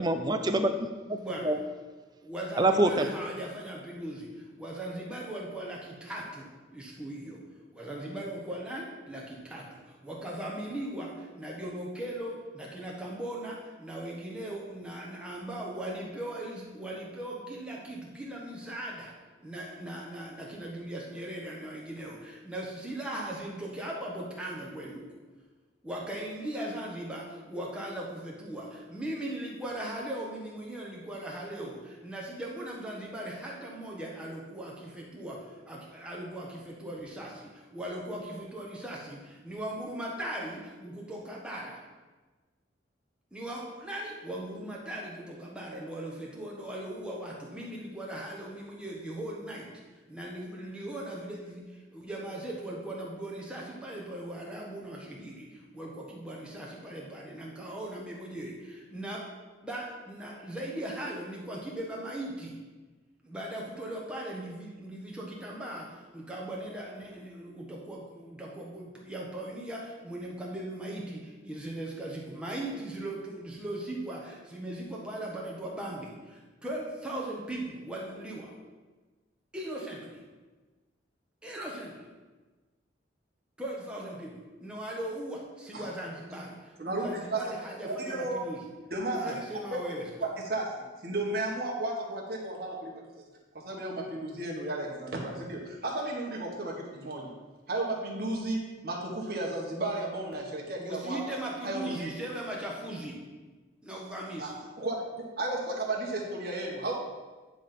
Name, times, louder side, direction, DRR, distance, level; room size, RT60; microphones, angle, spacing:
voice 1, 0.0-1.6 2.6-3.1, right 1 dB, 20° right, 7 dB, 0.5 m, -26 dB
voice 2, 1.2-1.6 2.2-7.4 7.7-19.1 19.4-25.1 25.8-41.8 43.3-49.7 50.1-59.2 59.6-62.6 63.2-78.5 79.5-80.2 81.4-82.1 83.6-88.6 89.1-90.1 100.8-103.2 103.8-104.6, right 1 dB, 5° right, -3 dB, 1.3 m, -39 dB
voice 3, 86.8-87.4 87.8-88.4 88.9-89.4 89.7-89.8 90.2-90.7 91.0-92.9 93.6-97.3 97.7-101.2 101.6-102.1 104.4-104.5 104.8-105.0 105.4-106.9, right 2 dB, 50° right, -2 dB, 1.6 m, -33 dB
9.9 x 3.6 x 5.9 m, 1.3 s
head